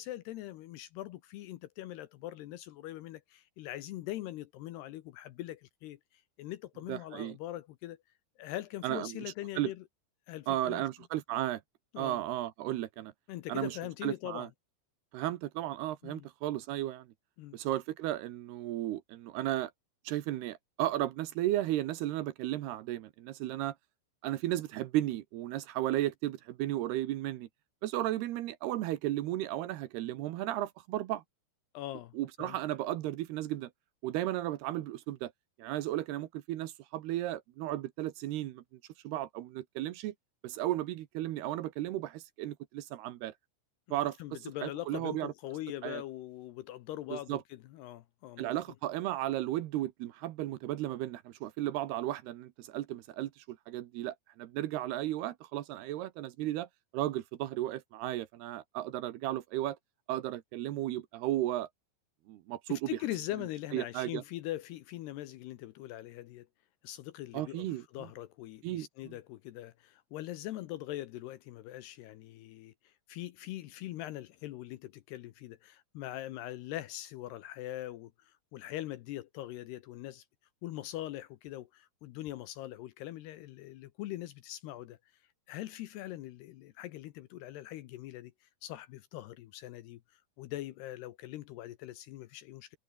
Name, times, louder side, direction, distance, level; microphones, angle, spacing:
voice 1, 0.0-8.0 8.4-9.8 10.3-10.8 11.9-12.2 13.3-14.5 16.0-16.3 17.4-17.6 31.7-32.6 43.9-48.5 62.7-66.5 66.8-80.3 80.6-85.0 85.5-92.8, left 14 dB, 80° left, 2.5 m, -42 dB
voice 2, 6.9-7.4 8.8-9.2 9.6-9.7 10.5-11.6 12.0-13.1 13.5-13.8 14.0-14.5 15.1-17.1 17.5-19.7 20.0-23.8 24.2-27.5 27.8-31.2 32.1-33.7 34.0-35.3 35.6-38.6 39.0-40.1 40.4-43.3 43.9-44.2 44.6-45.3 45.8-46.0 47.1-47.4 48.4-56.7 56.9-59.8 60.1-61.7 62.3-62.9 63.7-64.2 67.3-68.1 68.6-69.2, right 14 dB, 75° right, 2.6 m, -34 dB
omnidirectional pair, 5.8 m